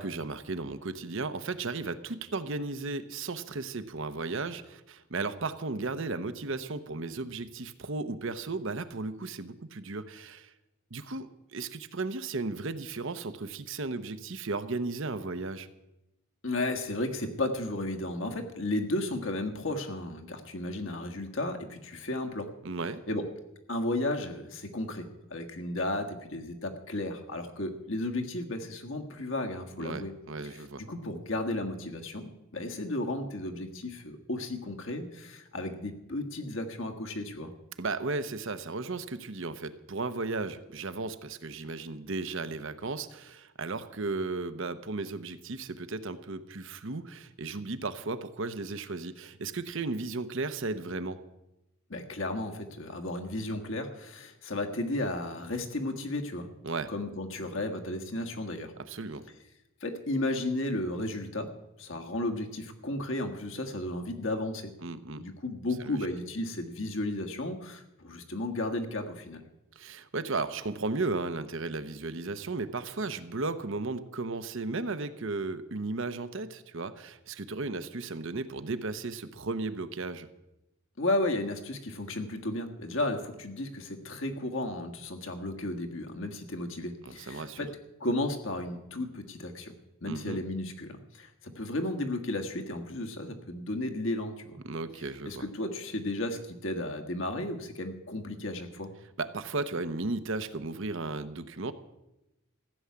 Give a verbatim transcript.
que j'ai remarqué dans mon quotidien. En fait, j'arrive à tout organiser sans stresser pour un voyage. Mais alors, par contre, garder la motivation pour mes objectifs pro ou perso, bah là, pour le coup, c'est beaucoup plus dur. Du coup, est-ce que tu pourrais me dire s'il y a une vraie différence entre fixer un objectif et organiser un voyage? Ouais, c'est vrai que c'est pas toujours évident. Bah, en fait, les deux sont quand même proches, hein, car tu imagines un résultat et puis tu fais un plan. Ouais, Mais bon, un voyage, c'est concret, avec une date et puis des étapes claires, alors que les objectifs, bah, c'est souvent plus vague, il faut ouais, l'avouer. ouais, je Du vois. coup, pour garder la motivation, bah, essaie de rendre tes objectifs euh, aussi concrets, avec des petites actions à cocher, tu vois. Bah ouais, c'est ça, ça rejoint ce que tu dis en fait. Pour un voyage, j'avance parce que j'imagine déjà les vacances, alors que bah, pour mes objectifs, c'est peut-être un peu plus flou et j'oublie parfois pourquoi je les ai choisis. Est-ce que créer une vision claire, ça aide vraiment? Ben, clairement, en fait, heu, avoir une vision claire, ça va t'aider à rester motivé, tu vois? Ouais, Comme quand tu rêves à ta destination d'ailleurs. absolument. En fait, imaginer le résultat, ça rend l'objectif concret, en plus de ça, ça donne envie d'avancer. Hum, Du hum, coup, c'est beaucoup, bah, ils logique. utilisent cette visualisation pour justement garder le cap au final. Ouais, tu vois, alors je comprends mieux hein, l'intérêt de la visualisation, mais parfois je bloque au moment de commencer, même avec euh, une image en tête, tu vois. Est-ce que tu aurais une astuce à me donner pour dépasser ce premier blocage? Ouais, ouais, il y a une astuce qui fonctionne plutôt bien. Mais déjà, il faut que tu te dises que c'est très courant, hein, de se sentir bloqué au début, hein, même si tu es motivé. Bon, ça me En rassure. fait, commence par une toute petite action, même si elle est Mhm. minuscule, hein. Ça peut vraiment débloquer la suite et en plus de ça, ça peut te donner de l'élan, tu vois. Ok, je Est-ce que vois. toi, tu sais déjà ce qui t'aide à démarrer ou c'est quand même compliqué à chaque fois? Bah, parfois, tu vois, une mini tâche comme ouvrir un document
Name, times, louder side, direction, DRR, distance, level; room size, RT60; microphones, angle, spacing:
voice 1, 0.0-10.5 10.9-15.7 22.6-23.0 29.8-30.8 37.8-51.2 56.6-56.9 58.8-59.2 64.8-65.2 65.8-66.1 69.8-80.3 87.0-87.7 90.1-90.4 94.6-95.4 99.2-101.7, right 3 dB, 60° right, 12 dB, 0.8 m, -35 dB
voice 2, 16.4-22.5 23.1-23.3 23.7-30.1 30.5-30.6 30.9-37.5 51.9-56.5 56.9-58.7 59.8-61.5 61.8-64.7 65.1-69.4 81.0-87.7 88.0-89.7 90.0-94.6 95.2-98.9, left 1 dB, 60° left, 4 dB, 1.6 m, -34 dB
15.0 x 7.1 x 9.6 m, 0.94 s
head